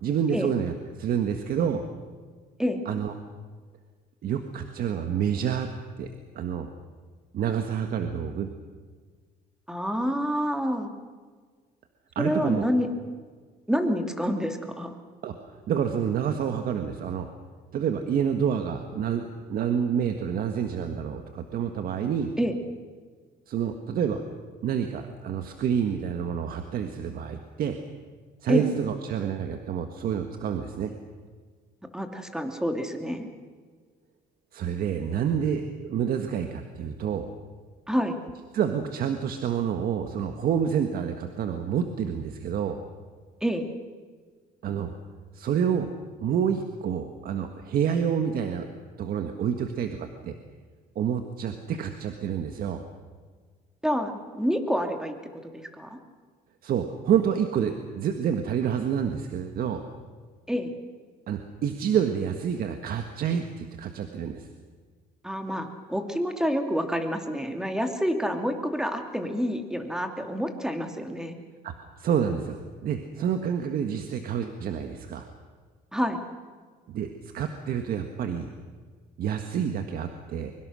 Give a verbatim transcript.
自分でそういうのええ。やするんですけど、ええ。あの、よく買っちゃうのがメジャーって、あの、長さ測る道具。ああ。それあれとかもは何何に使うんですか？あ、だからその長さを測るんです。あの、例えば家のドアが何何メートル何センチなんだろうとかって思った場合に、ええ。その、例えば何かあのスクリーンみたいなものを貼ったりする場合って、サえイズとかをえ。調べなきゃって思うとそういうのを使うんですね。あ、確かにそうですね。それで、なんで無駄遣いかっていうと、はい。実は僕ちゃんとしたものをそのホームセンターで買ったのを持ってるんですけど、ええ。あの、それをもう一個、あの、部屋用みたいなところに置いときたいとかって思っちゃって買っちゃってるんですよ。じゃあ、にこあればいいってことですか？そう、本当はいっこでぜ全部足りるはずなんですけど、ええ。あの、いちドルで安いから買っちゃえって言って買っちゃってるんです。ああ、まあ、お気持ちはよくわかりますね。まあ、安いからもういっこぐらいあってもいいよなって思っちゃいますよね。あ、そうなんですよ。で、その感覚で実際買うじゃないですか。はい。で、使ってるとやっぱり安いだけあって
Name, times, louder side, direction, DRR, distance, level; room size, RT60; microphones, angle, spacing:
voice 1, 0.0-1.9 2.8-3.1 4.2-5.7 6.0-6.1 6.3-6.7 7.3-8.5 12.1-12.6 15.2-17.3 17.7-22.3 23.5-24.2 24.6-27.8 28.4-30.9 34.5-37.2 38.5-42.8 44.6-44.9 45.3-45.9 46.2-48.7 49.0-50.3 50.9-52.8 56.6-59.8 61.3-64.5 71.6-71.7 72.0-75.3 76.9-78.5 79.2-80.5, right 8 dB, 60° right, 6 dB, 1.7 m, -28 dB
voice 2, 9.7-10.9 12.2-12.9 13.7-14.9 22.4-22.5 28.5-28.7 31.9-33.3 37.9-38.2 43.4-43.7 53.8-56.0 60.5-60.7 65.2-71.4 75.9-76.2, equal, 5° right, 5 dB, 2.7 m, -28 dB
23.5 x 23.5 x 6.4 m, 1.5 s
cardioid pair, 110°, 17 cm